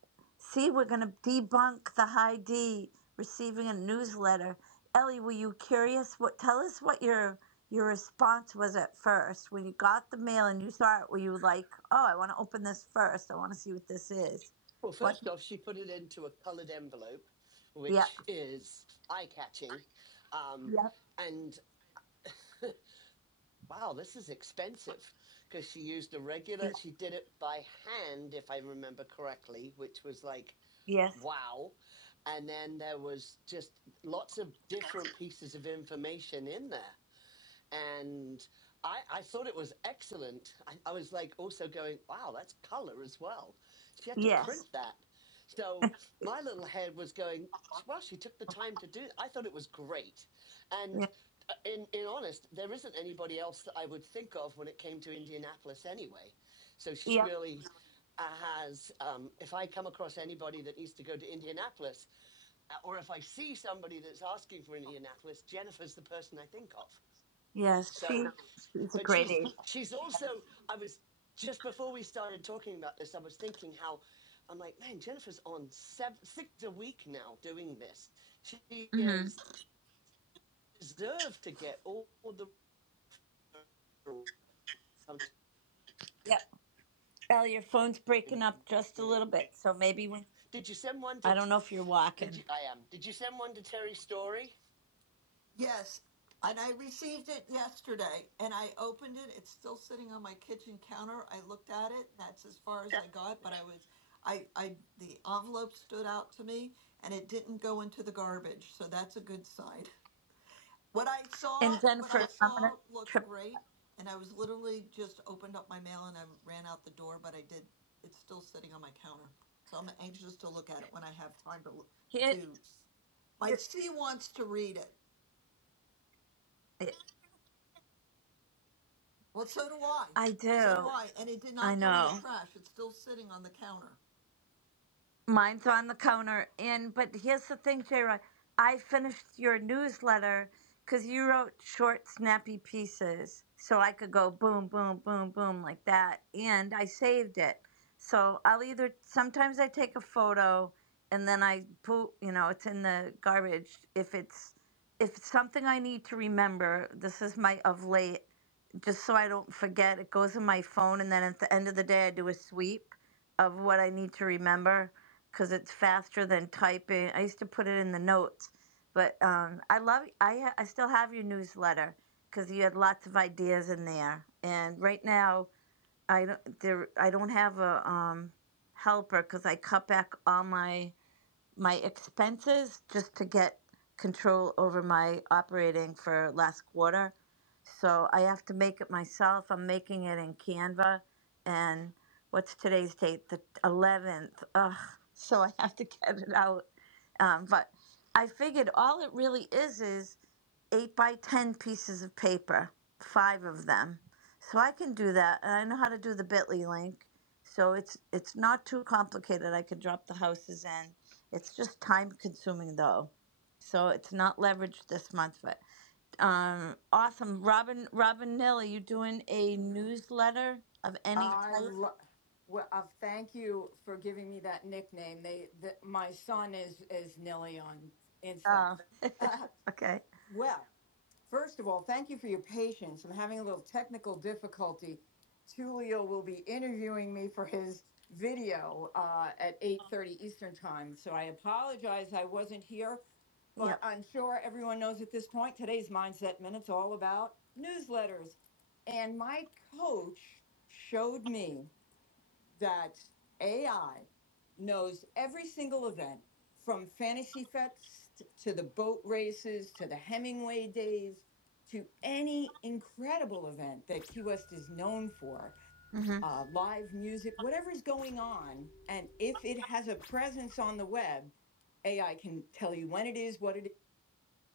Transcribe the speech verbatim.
See, we're going to debunk the high D, receiving a newsletter. Ellie, were you curious? What? Tell us what your your response was at first when you got the mail and you saw it. Were you like, oh, I want to open this first. I want to see what this is. Well, first what? off, she put it into a colored envelope, which yep. is eye-catching. Um, yep. And wow, this is expensive because she used a regular, yep. she did it by hand, if I remember correctly, which was like, yes. wow. And then there was just lots of different pieces of information in there. And I, I thought it was excellent. I, I was like also going, wow, that's color as well. She had to yes. print that. So my little head was going, well, she took the time to do it. I thought it was great. And in, in honest, there isn't anybody else that I would think of when it came to Indianapolis anyway. So she yeah. really uh, has, um, if I come across anybody that needs to go to Indianapolis, uh, or if I see somebody that's asking for Indianapolis, Jennifer's the person I think of. Yes, so, she, she's a great she's, she's also, I was, just before we started talking about this, I was thinking how, I'm like, man, Jennifer's on seven, six a week now doing this. She mm-hmm. is deserved to get all the. Yeah, Al, your phone's breaking up just a little bit, so maybe when. Did you send one? To I don't know if you're walking. You, I am. Did you send one to Terry Story? Yes, and I received it yesterday, and I opened it. It's still sitting on my kitchen counter. I looked at it. That's as far as I got, but I was. I, I, the envelope stood out to me, and it didn't go into the garbage, so that's a good sign. What I saw, and Jennifer, what I saw looked trip. great, and I was literally just opened up my mail and I ran out the door, but I did. It's still sitting on my counter, so I'm anxious to look at it when I have time to look. To, my C wants to read it. it. Well, so do I. I do. So do I, and it did not I know. go in the trash. It's still sitting on the counter. Mine's on the counter, and but here's the thing, J-Rod. I finished your newsletter because you wrote short, snappy pieces, so I could go boom, boom, boom, boom like that, and I saved it. So I'll either sometimes I take a photo and then I put, you know, it's in the garbage. If it's if it's something I need to remember, this is my of late, just so I don't forget. It goes in my phone, and then at the end of the day, I do a sweep of what I need to remember. Because it's faster than typing. I used to put it in the notes, but um, I love. I I still have your newsletter because you had lots of ideas in there. And right now, I don't there. I don't have a um, helper because I cut back all my my expenses just to get control over my operating for last quarter. So I have to make it myself. I'm making it in Canva, and what's today's date? The eleventh. Ugh. So I have to get it out. Um, but I figured all it really is is eight by ten pieces of paper, five of them. So I can do that. And I know how to do the bit dot l y link. So it's it's not too complicated. I can drop the houses in. It's just time consuming though. So it's not leveraged this month. But um, awesome. Robin, Robin Nill, are you doing a newsletter of any I type? Lo- Well, uh, thank you for giving me that nickname. They, the, my son is is Nilly on Insta. Oh, okay. Well, first of all, thank you for your patience. I'm having a little technical difficulty. Tulio will be interviewing me for his video uh, at eight thirty Eastern time, so I apologize I wasn't here, but yep. I'm sure everyone knows at this point, today's Mindset Minute's all about newsletters. And my coach showed me that A I knows every single event from Fantasy Fest to the boat races to the Hemingway Days to any incredible event that Key West is known for, mm-hmm. uh, live music, whatever's going on. And if it has a presence on the web, A I can tell you when it is, what it is.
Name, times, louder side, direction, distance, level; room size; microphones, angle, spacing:
voice 1, 0.4-2.9 3.2-4.5 4.9-7.4 7.7-11.6 11.9-14.4 15.0-15.1 17.9-18.1 20.7-20.9 26.6-26.7 30.9-31.1 44.2-44.5 47.7-47.8 50.9-51.1 57.1-57.3 67.5-68.3 68.7-69.5 78.9-79.3 86.0-86.4 87.3-90.2 91.2-92.4 102.9-103.0 111.6-112.7 113.1-113.2 122.1-122.4 123.5-123.6 126.8-126.9 130.2-130.9 131.6-132.2 135.3-138.2 138.6-140.5 140.9-143.3 143.6-147.5 148.1-150.7 151.1-153.6 154.0-154.5 155.0-158.2 158.8-162.8 163.4-164.9 165.3-168.3 169.0-171.9 172.3-175.4 176.1-178.3 178.8-180.9 181.6-183.5 184.0-187.1 187.7-191.0 191.5-191.9 192.3-196.6 197.2-197.6 198.1-200.1 200.7-202.7 203.0-204.0 204.4-207.0 207.5-210.9 211.3-213.1 213.7-215.6 216.2-221.7 228.4-229.1 229.8-230.0 243.6-243.8 265.9-266.2, right 7 dB, 65° right, 0.5 m, -30 dB
voice 2, 14.8-17.2 17.5-20.7 21.2-21.6 22.2-23.1 23.7-30.9 31.1-33.7 34.0-45.9 46.2-51.2 51.6-67.0 67.9-69.3 69.6-71.0 71.4-79.3 80.8-82.5 83.5-83.6 84.1-84.3 85.1-85.2 88.3-88.4 89.0-89.2 90.5-91.3 92.2-94.6 103.5-103.6, right 3 dB, 20° right, 0.6 m, -44 dB
voice 3, 95.6-96.0 96.4-103.8 104.2-110.0 110.5-113.6 114.0-117.7 118.1-119.3 119.7-121.9 122.3-122.6 123.4-124.9 129.3-130.2 130.6-132.5 132.8-134.0, right 4 dB, 90° right, 0.8 m, -41 dB
voice 4, 221.1-221.9 222.5-227.9 228.2-228.6 229.2-229.5 230.3-230.6 231.3-235.0 235.6-237.8 238.1-243.0 243.6-247.3 247.6-248.3 248.9-249.4 249.7-250.4 250.7-251.7 252.6-253.1 253.4-254.1 254.6-256.2 256.7-258.1 258.4-261.2 261.7-265.7 266.2-271.3 271.8-273.7, left 3 dB, 40° left, 0.8 m, -37 dB
sound 1, 263.9-269.6 270.0-270.9, left 2 dB, 60° left, 2.0 m, -58 dB
4.9 x 3.8 x 5.1 m
head